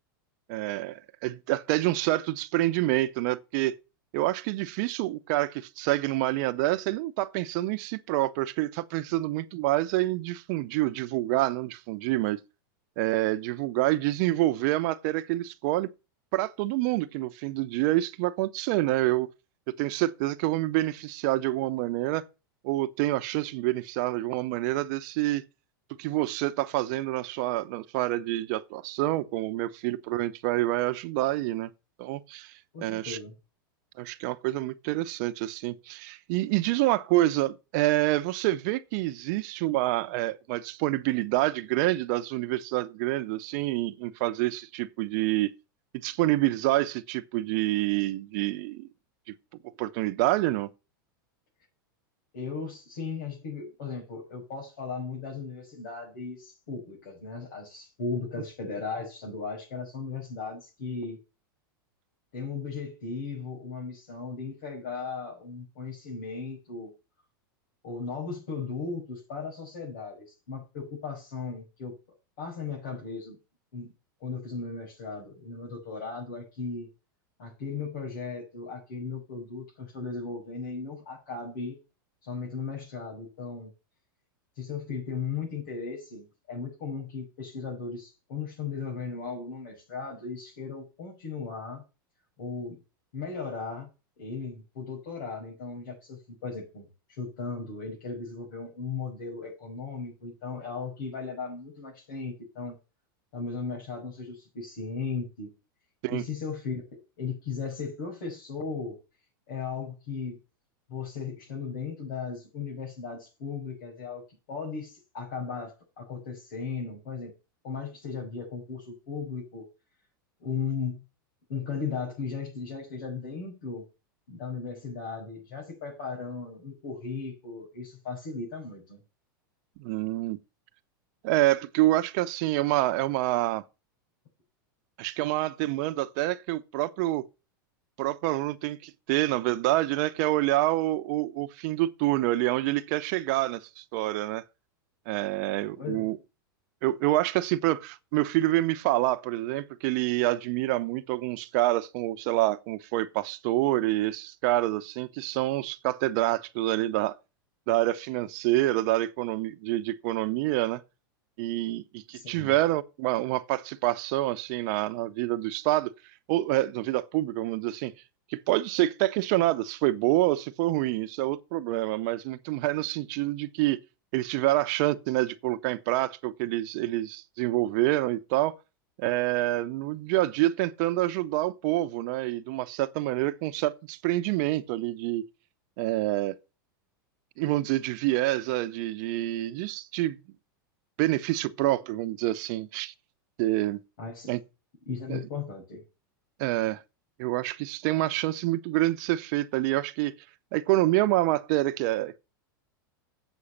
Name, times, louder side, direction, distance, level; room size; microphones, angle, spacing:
voice 1, 0.5-3.8 4.1-12.4 13.0-15.9 16.3-19.3 19.8-22.2 22.6-25.4 26.0-31.7 32.0-32.5 32.8-33.2 34.0-45.5 46.0-48.9 49.3-49.4 49.8-50.7 106.0-106.2 129.8-130.4 131.2-133.6 135.0-137.3 138.0-144.4 145.1-146.2 146.8-157.1 157.7-160.8 161.4-165.9 166.3-167.9 168.3-173.8 174.1-178.5 179.0-185.2 185.8-186.4 187.4-190.2 191.0-192.9 193.4-193.8 194.3-194.4 195.1-195.2 196.4-196.8 197.2-200.1 200.5-202.2, right 17 dB, 55° right, 0.9 m, -27 dB
voice 2, 32.7-33.3 52.3-61.2 62.3-66.9 67.8-72.0 72.4-73.4 73.7-73.9 74.2-76.9 77.4-81.8 82.2-83.7 84.5-91.8 92.4-92.8 93.1-93.9 94.2-96.9 97.2-102.7 103.3-105.5 106.1-106.8 107.2-109.0 109.5-110.4 110.9-117.3 117.6-119.7 120.4-121.0 121.5-123.8 124.3-129.0 145.8-146.2 162.2-162.5 194.0-194.3 194.9-195.8, left 5 dB, 70° left, 6.4 m, -36 dB
8.2 x 6.5 x 7.1 m
hypercardioid pair, 115°, 12 cm